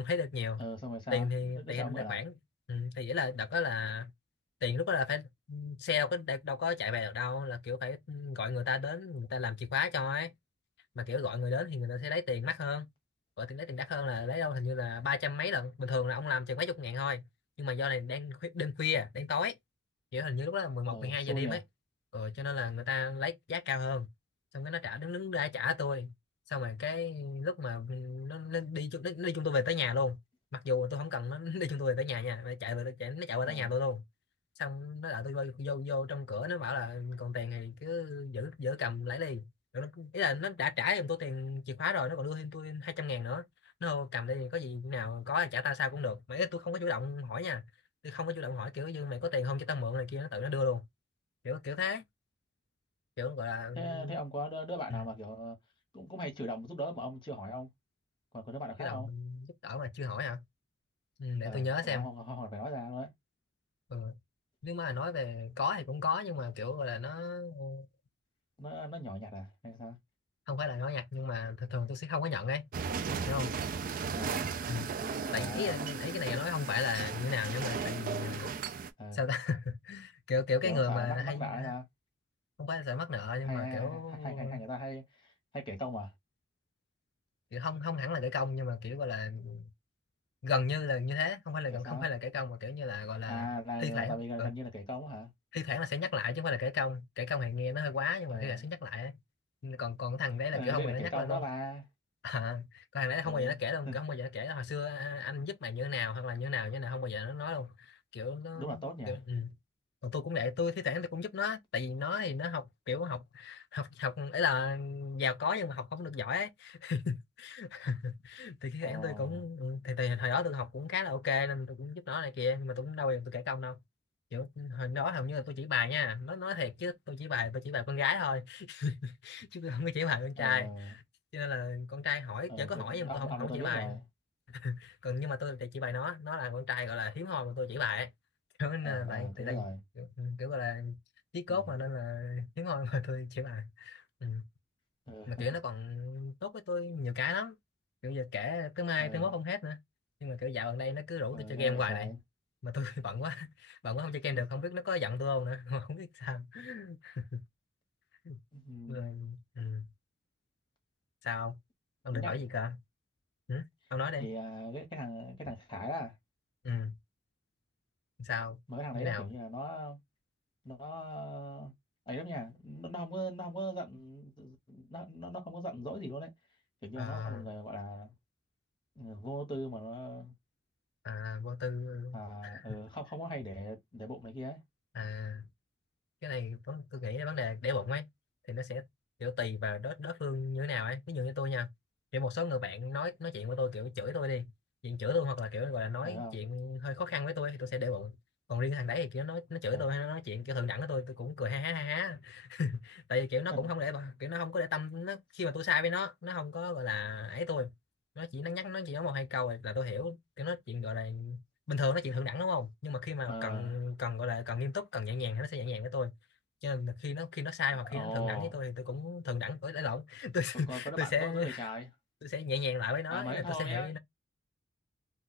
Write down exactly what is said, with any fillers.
thấy được nhiều. Ờ, xong rồi tiền sao? thì Thế tiền thì sao không tài mượn à? khoản. Ừ, thì nghĩa là đợt đó là tiền lúc đó là phải xe đâu có đâu có chạy về được đâu, là kiểu phải gọi người ta đến, người ta làm chìa khóa cho ấy, mà kiểu gọi người đến thì người ta sẽ lấy tiền mắc hơn, gọi tiền lấy tiền đắt hơn, là lấy đâu hình như là ba trăm mấy lần, bình thường là ông làm chừng mấy chục ngàn thôi, nhưng mà do này đang khuya- đêm khuya đêm tối, kiểu hình như lúc đó là mười một mười Ồ hai giờ xui đêm nhỉ. ấy. Ừ, cho nên là người ta lấy giá cao hơn, xong cái nó trả đứng đứng ra trả tôi, xong rồi cái lúc mà nó, nó đi chung nó đi chung tôi về tới nhà luôn, mặc dù tôi không cần nó đi chung tôi về tới nhà nha, nó chạy về chạy nó chạy về tới nhà Ồ. tôi luôn, xong nó đợi tôi vô, vô vô trong cửa, nó bảo là còn tiền thì cứ giữ giữ cầm lấy đi. Rồi nó, ý là nó đã trả giùm tôi tiền chìa khóa rồi, nó còn đưa thêm tôi hai trăm ngàn nữa, nó cầm đi có gì nào có trả ta sao cũng được, mà ý là tôi không có chủ động hỏi nha, tôi không có chủ động hỏi kiểu như mày có tiền không cho tao mượn này kia, nó tự nó đưa luôn, kiểu kiểu thế, kiểu gọi là. Thế thế ông có đứa, đứa bạn Ừ, nào mà kiểu ờ, cũng cũng hay chủ động giúp đỡ mà ông chưa hỏi không? Còn có đứa bạn nào chủ khác động không? giúp đỡ mà chưa hỏi hả? Ừ, để tôi Ờ, nhớ mà xem. không, không, không phải nói ra luôn đấy. Ừ. Nếu mà nói về có thì cũng có, nhưng mà kiểu gọi là nó Nó nó nhỏ nhặt à hay sao? không phải là nói nhặt, nhưng mà thường thường tôi sẽ không có nhận ấy, hiểu không? À, Ừ. Tại ý, à, ý cái này nói không phải là như nào, nhưng mà tại vì à, sao ta kiểu kiểu cái kiểu người sợ mắc mà mắc hay, nợ hay sao? không phải là sợ mắc nợ, nhưng Hay mà hay kiểu hay hay, hay, hay người ta hay hay kể công à? kiểu không không hẳn là cái công, nhưng mà kiểu gọi là gần như là như thế, không phải là Kiểu gần, không phải sao? là cái công, mà kiểu như là gọi là À là thi là tại thoảng. vì gần, Ừ, gần như là kể công á hả? thi thoảng là sẽ nhắc lại chứ không phải là kể công, kể công thì nghe nó hơi quá, nhưng mà thi thoảng Ờ, sẽ nhắc lại ấy. còn còn cái thằng đấy là kiểu ờ, không biết bao là giờ nó kể nhắc lên công đó luôn. ba. À, còn thằng đấy không bao giờ nó Ừ. kể luôn, không bao giờ nó kể là hồi xưa à, anh giúp mày như thế nào, hoặc là như thế nào như thế nào, không bao giờ nó nói luôn, kiểu nó Đúng là tốt nhỉ. kiểu, ừ. Còn tôi cũng vậy, tôi thi thoảng tôi cũng giúp nó, tại vì nó thì nó học kiểu học học học ấy là giàu có nhưng mà học không được giỏi ấy. Thì thi Ồ. thoảng tôi cũng ừ, thì, thì hồi đó tôi học cũng khá là ok nên tôi cũng giúp nó này kia, nhưng mà tôi cũng đâu bao giờ tôi kể công đâu, kiểu hồi đó hầu như là tôi chỉ bài nha, nó nói thiệt chứ tôi chỉ bài tôi chỉ bài con gái thôi, chứ tôi không có chỉ bài con Ờ. trai, cho nên là con trai hỏi chớ Ờ có tôi, hỏi, nhưng mà tôi ông không ông nói không tôi chỉ biết bài. rồi. Còn nhưng mà tôi thì chỉ bài nó nó là con trai gọi là hiếm hoi mà tôi chỉ bài ấy. Kiểu nên Ờ là vậy ờ thì tôi biết đây rồi. kiểu, kiểu gọi là chí Ừ. cốt mà, nên là hiếm hoi mà tôi chỉ bài. Ừ. Ờ. Mà kiểu nó còn tốt với tôi nhiều cái lắm, kiểu giờ kể tới mai tới mốt Ờ. không hết nữa, nhưng mà kiểu dạo gần đây nó cứ rủ Ờ, tôi chơi ghê game vậy hoài này, trời. mà tôi bận quá, bận quá không chơi game được, không biết nó có giận tôi không nữa, không biết sao. Ừ. Ừ. Ừ. Sao không? Ông định hỏi Nhắc gì cơ? Ừ? Ông nói đi. thì à, cái, cái thằng cái thằng Khải đó, Ừ. Sao mà cái thằng như đấy nó kiểu nào? như là nó nó ấy lắm nha, nó, nó không có nó không có giận, nó, nó nó không có giận dỗi gì luôn đấy, kiểu như là nó là một À, người gọi là người vô tư mà nó à vô tư. à, ừ, không không có hay để để bụng này kia ấy. À, cái này vấn- tôi nghĩ là vấn đề để bụng ấy thì nó sẽ kiểu tùy vào đối đối phương như thế nào ấy, ví dụ như tôi nha, kiểu một số người bạn nói nói chuyện với tôi kiểu chửi tôi đi, chuyện chửi tôi hoặc là kiểu gọi là Phải nói không? chuyện hơi khó khăn với tôi thì tôi sẽ để bụng, còn riêng thằng đấy thì kiểu nó nó chửi tôi hay nó nói chuyện kiểu thượng đẳng với tôi tôi cũng cười ha ha ha ha. Tại vì kiểu nó cũng không để kiểu nó không có để tâm, nó khi mà tôi sai với nó nó không có gọi là ấy tôi, nó chỉ nó nhắc nó chỉ nói một hai câu là tôi hiểu, kiểu nó chuyện gọi là bình thường nó chuyện thượng đẳng đúng không, nhưng mà khi mà cần Ờ. cần gọi là cần nghiêm túc cần nhẹ nhàng thì nó sẽ nhẹ nhàng với tôi, cho nên là khi nó khi nó sai hoặc khi nó thượng đẳng với Ồ. tôi thì tôi cũng thượng đẳng với lỗi lộn, tôi có có có đứa tôi bạn tốt sẽ dữ vậy trời. tôi sẽ nhẹ nhàng lại với nó, À ý mấy là tôi sẽ thôi hiểu nhá. với nó.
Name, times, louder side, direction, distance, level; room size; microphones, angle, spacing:
voice 1, 0.0-0.6 1.1-2.3 2.7-4.1 4.6-10.3 11.0-12.9 13.4-17.2 17.6-19.5 20.1-21.6 22.1-24.1 24.5-26.1 26.5-30.2 30.5-34.0 34.6-39.5 39.7-43.5 43.8-47.6 48.0-50.8 51.4-52.0 53.2-54.2 54.9-55.1 58.8-60.4 61.2-62.1 63.9-64.1 64.6-67.9 70.5-72.6 73.3-73.5 74.7-74.9 75.3-78.5 79.1-81.7 82.6-84.6 87.5-89.7 90.4-93.5 93.8-94.5 95.5-99.2 99.6-101.4 102.2-107.7 108.1-109.5 110.0-123.8 124.3-130.7 131.3-134.0 134.5-138.1 138.6-139.7 140.0-141.0 141.3-144.4 145.3-147.6 148.0-149.8 150.2-152.1 152.6-157.4 158.2-158.4 158.9-159.9 161.2-161.6 162.0-162.8 163.5-163.7 163.9-164.3 166.6-166.9 168.2-168.6 168.9-169.3 177.0-177.5 181.0-182.6 184.9-185.4 186.2-188.1 188.5-188.8 189.2-191.7 192.1-194.5 194.8-198.2 198.5-207.7 208.2-211.4 211.7-216.1 216.6-221.7 222.2-224.0, left 5 dB, 60° left, 0.4 m, -34 dB
voice 2, 0.6-1.3 1.6-2.2 20.9-21.6 33.4-33.7 53.8-55.6 55.9-57.7 58.3-59.1 61.4-63.1 68.6-70.0 74.2-74.6 75.3-75.8 79.0-79.2 80.6-81.8 83.4-86.1 91.7-92.1 93.3-95.3 98.3-98.7 100.5-101.8 103.2-103.6 103.9-104.0 108.5-109.2 118.8-119.4 130.4-130.9 132.5-134.0 138.8-139.8 141.5-141.7 145.1-145.3 149.0-149.3 151.3-152.2 154.3-154.4 158.5-159.1 162.1-162.3 164.2-166.1 168.7-170.0 170.6-171.7 172.1-176.3 176.8-178.1 179.0-180.3 182.1-184.6 196.0-196.4 199.7-199.8 203.5-203.7 213.3-213.8 217.9-218.6 220.7-221.9 223.1-223.9, left 1 dB, 25° left, 1.0 m, -40 dB
sound 1, 72.7-78.9, right 5 dB, 45° right, 0.4 m, -36 dB
2.3 x 2.3 x 3.8 m
head